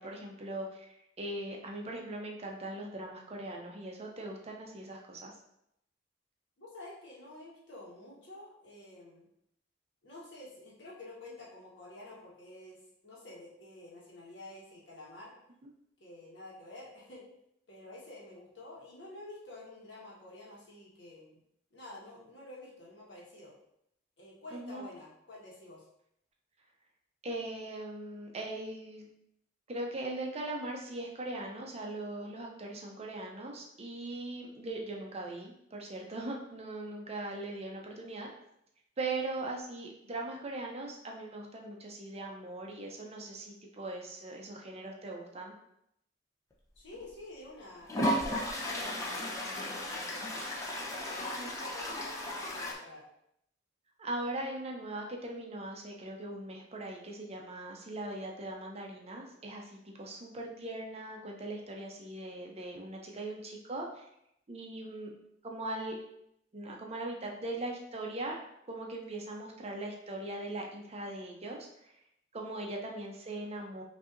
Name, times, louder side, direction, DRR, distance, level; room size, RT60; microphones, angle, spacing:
voice 1, 0.0-5.3 24.5-24.8 27.2-29.1 29.7-38.3 39.0-45.5 51.4-51.5 54.0-64.1 64.5-65.1 65.4-66.0 66.5-68.4 68.7-71.9 72.3-73.8, right 2 dB, 35° right, 0 dB, 0.6 m, -40 dB
voice 2, 6.6-9.3 10.0-15.3 16.0-17.2 17.7-21.4 21.7-23.5 24.2-25.9 46.8-50.3 50.9-53.1, left 2 dB, 70° left, -4 dB, 1.3 m, -50 dB
Toilet flush, 46.9-47.0 47.9-52.7, equal, 20° left, 0.6 m, -34 dB
5.3 x 2.7 x 2.5 m, 0.76 s
head